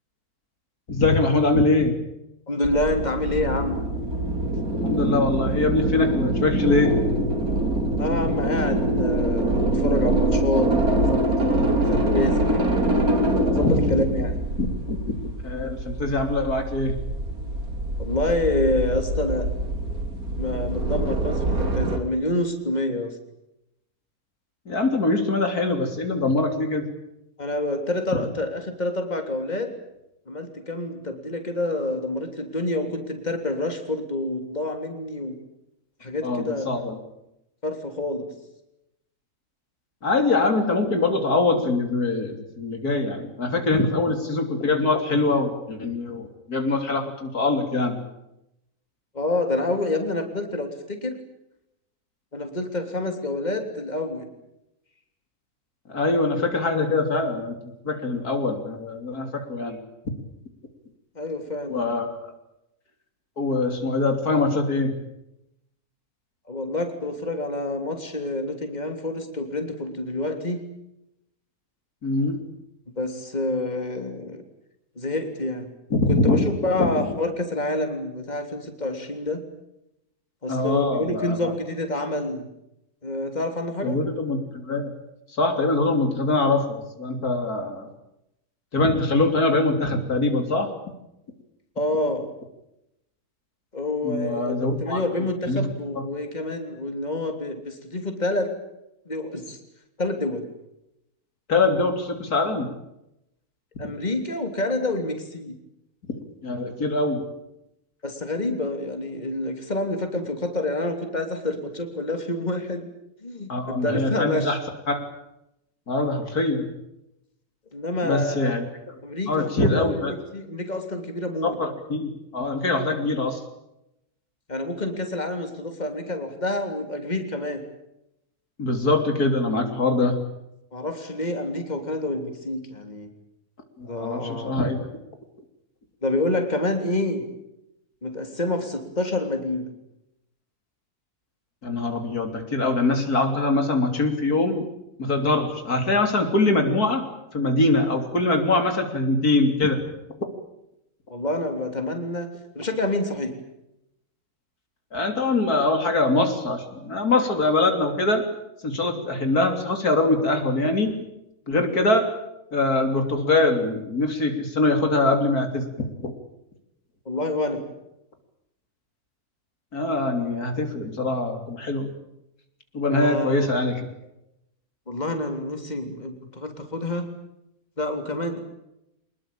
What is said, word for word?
ازيك يا محمود عامل ايه؟ الحمد لله، انت عامل ايه يا عم؟ الحمد لله والله. ايه يا ابني فينك ما بشوفكش ليه؟ لا يا عم، قاعد آه، بتفرج على ماتشات، بظبط الفانتازي، بظبط الكلام يعني. آه، الفانتازيا عامله معاك ايه؟ والله يا اسطى انا ما- بتدمر نفسي في الفانتازي، انا مليون و600 يا اسطى. يا عم انت ما جيش ده حلو، بس ايه اللي مدمرك ليه كده؟ انا تلات أر... تا- اخر تلات اربع جولات عملت كام تبديلة كده، دمرت لي الدنيا، وكنت بتربل راشفورد وضاع مني وحاجات اه كده، صعبه. خارفة خالص. عادي يا عم، انت ممكن برضه تعوض في اللي في اللي جاي. يعني انا فاكر انت في اول السيزون كنت جايب نقط حلوه و- يعني جايب نقط حلوه، كنت متالق يعني. اه ده انا اول يا ابني، انا فضلت لو تفتكر، انا فضلت خمس جولات الاول. ايوه انا فاكر حاجه زي كده فعلا، انت كنت فاكر من الاول ده ده انا فاكره يعني. ايوه فعلا. و... واسمه ايه ده، بتتفرج على ماتشات ايه؟ والله كنت بتفرج على ماتش نوتنجهام فورست وبرنتفورد دلوقتي، امم بس آه، زهقت يعني. كنت بشوف بقى حوار كأس العالم بتاع ألفين وستة وعشرين ده، اصل اه بيقولوا في نظام ده جديد اتعمل. آه، تعرف عنه حاجة؟ زودوا المنتخبات. صح تقريبا زودوا المنتخبات، انا اعرفها. بس بقى انت تقريبا انت خلوهم ثمانية وأربعين منتخب تقريبا، صح؟ اه، هو وزودوا معاك ثمانية وأربعين كمية منتخب، البطولات. وكمان وان هو بي- بيستضيفوا ثلاث دول، ثلاث دول: ثلاث دول بتصير كأس عالم. امريكا وكندا والمكسيك. يعني ده كتير قوي. بس غريبة يعني، الكأس العالم اللي فات كان في قطر، يعني أنا لو كنت عايز أحضر الماتشات كلها في يوم واحد اه كنت ما هي ألفها كانت مشي. احسن حاجه. اه ده حرفيا. بس إنما يعني اه أمريكا كتير وكندا قوي بقى. والمكسيك، أمريكا أصلا كبيرة موت. سفر كتير، اه امريكا لوحدها كبيره اصلا. يعني ممكن كأس العالم يستضاف في أمريكا لوحدها ويبقى كبير كمان. بالظبط كده، انا معاك في الحوار ده. معرفش ليه أمريكا وكندا والمكسيك يعني. ده ما اعرفش بصراحه ايه ده. ده بيقول لك كمان إيه، متقسمة في ستاشر مدينة. يا نهار ابيض، ده كتير قوي. ده الناس اللي عاوزه تحضر مثلا ماتشين في يوم ما تقدرش. هتلاقي مثلا كل مجموعه في مدينه، او في كل مجموعه مثلا في مدينتين كده. والله أنا بتمنى. بشجع مين صحيح؟ يعني طبعا اول حاجه مصر، عشان مصر ده بلدنا وكده. بس ان شاء الله تتاهل لها، بس خلاص هي قربت من التاهل يعني. غير كده آه، البرتغال نفسي كريستيانو ياخدها قبل ما يعتزل. والله وأنا. آه يعني هتفرق بصراحه، تبقى حلوه، تبقى نهايه كويسه أنا يعني كده. والله أنا نفسي البرتغال تاخدها. لا وكمان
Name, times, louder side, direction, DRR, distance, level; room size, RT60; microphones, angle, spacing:
voice 1, 0.9-1.9 4.8-7.0 13.6-14.0 14.6-17.0 24.7-26.9 36.2-37.0 40.0-48.0 55.9-57.6 57.8-59.8 61.7-62.3 63.4-65.0 72.0-72.4 75.9-77.1 80.5-81.5 83.8-84.9 85.3-87.9 88.7-90.7 94.0-95.0 95.5-95.7 101.5-102.7 106.4-107.3 113.5-114.6 114.9-115.1 115.9-116.7 118.0-119.0 119.3-120.1 121.4-123.4 128.6-130.2 133.8-134.9 141.6-144.7 145.0-147.1 147.3-149.8 154.9-158.3 158.6-160.9 161.5-162.1 162.5-165.7 166.0-166.1 169.7-171.9 172.7-173.9, left 2 dB, 80° left, 5 dB, 3.9 m, -23 dB
voice 2, 2.5-3.8 8.0-12.8 13.5-14.3 18.0-19.5 20.4-23.2 27.4-29.7 30.3-35.4 36.0-36.7 37.6-38.3 49.1-51.2 52.3-54.3 61.2-61.8 66.5-70.6 73.0-74.4 75.0-75.7 76.1-79.4 80.4-82.5 83.0-84.0 91.8-92.3 93.7-98.5 99.1-99.6 100.0-100.5 103.8-105.5 108.0-112.9 113.2-113.5 113.8-114.6 117.7-118.5 119.0-121.6 124.5-127.6 130.7-133.1 133.8-134.7 136.0-137.2 138.0-139.7 151.1-152.3 152.6-153.4 167.1-167.6 172.9-173.5 174.9-177.1 177.8-178.4, left 2 dB, 25° left, 5 dB, 3.5 m, -28 dB
sound 1, 2.6-22.0, right 1 dB, 70° right, 3.5 m, -24 dB
26.5 x 21.0 x 8.9 m, 0.84 s
omnidirectional pair, 1.6 m